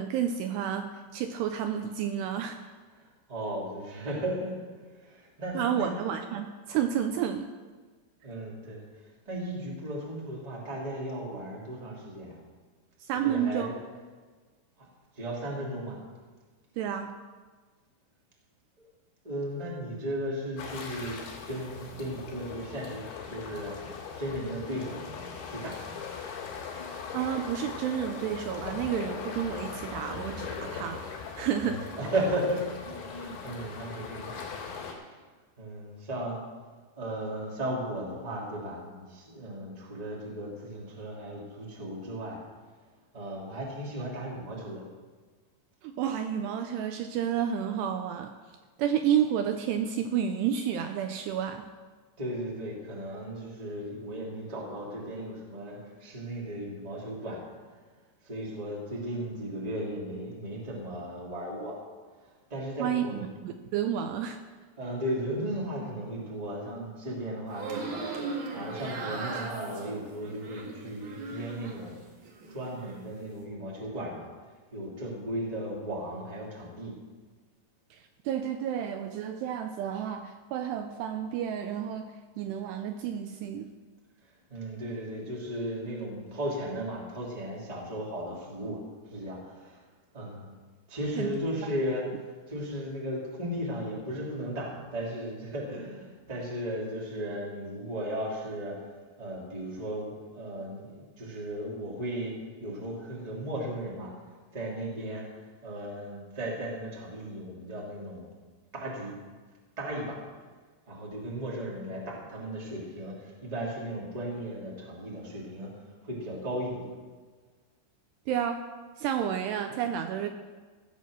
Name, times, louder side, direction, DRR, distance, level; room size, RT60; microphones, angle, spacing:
voice 1, 0.0-2.6 5.5-7.5 13.0-13.8 16.8-17.1 26.9-31.0 31.4-31.9 45.8-48.3 48.8-51.7 62.8-63.1 63.4-64.4 77.9-78.0 78.3-82.1 82.4-83.7 91.2-91.4 118.3-118.6 119.0-120.3, right 9 dB, 80° right, 7 dB, 2.6 m, -30 dB
voice 2, 2.9-4.6 4.9-5.9 8.2-12.4 13.2-13.8 14.8-14.9 15.1-16.0 18.8-18.9 19.2-21.2 21.5-23.8 24.2-25.0 25.4-25.8 32.0-34.5 35.6-36.4 36.9-42.4 43.1-44.8 52.2-57.4 58.2-61.8 62.2-63.2 64.8-71.9 72.5-74.3 74.7-76.9 84.2-89.8 90.1-90.5 90.9-98.9 99.2-102.3 102.6-104.1 104.5-108.3 108.7-109.2 109.8-110.2 110.9-115.7 116.0-116.8, right 1 dB, 15° right, -3 dB, 1.7 m, -36 dB
sound 1, 20.6-34.9, left 6 dB, 75° left, 4.5 m, -40 dB
sound 2, 67.5-71.9 72.2-73.0, right 3 dB, 55° right, 2.8 m, -38 dB
16.0 x 7.5 x 6.3 m, 1.4 s
omnidirectional pair, 5.2 m